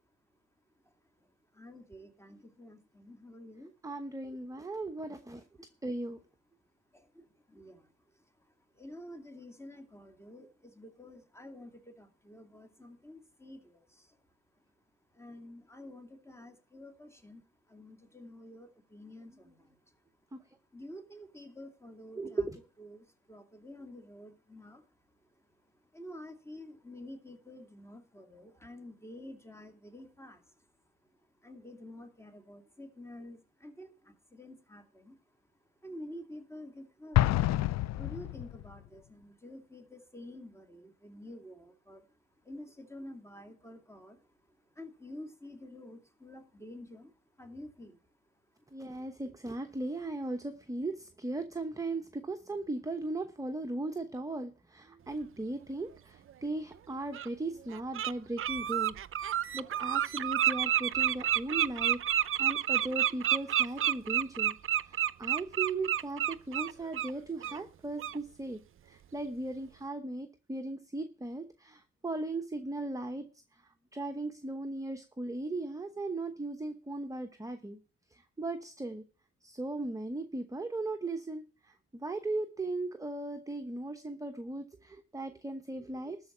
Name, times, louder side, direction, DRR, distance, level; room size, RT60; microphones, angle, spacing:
voice 1, 1.5-3.7 5.6-5.7 6.9-7.9 8.7-14.2 15.1-17.4 17.7-19.7 20.7-22.5 22.8-24.8 25.9-30.4 31.4-35.2 35.8-37.3 37.9-42.1 42.4-44.2 44.8-47.1 47.4-48.0, left 1 dB, 10° left, 6 dB, 2.4 m, -49 dB
voice 2, 3.8-5.4 5.8-6.2 20.3-20.4 22.1-22.6 48.7-58.9 59.2-64.5 64.8-68.6 68.9-73.3 73.9-77.8 78.1-79.0 79.4-81.4 82.0-86.2, right 2 dB, 10° right, 7 dB, 0.9 m, -37 dB
Explosion, 37.1-38.7, left 15 dB, 60° left, 0.5 m, -28 dB
Bird, 56.3-56.4 57.1-57.3 57.7-58.1 58.4-67.1 67.4-67.6 68.0-68.2, right 11 dB, 45° right, 0.5 m, -29 dB
13.0 x 4.7 x 8.5 m, 0.39 s
cardioid pair, 90°, 30 cm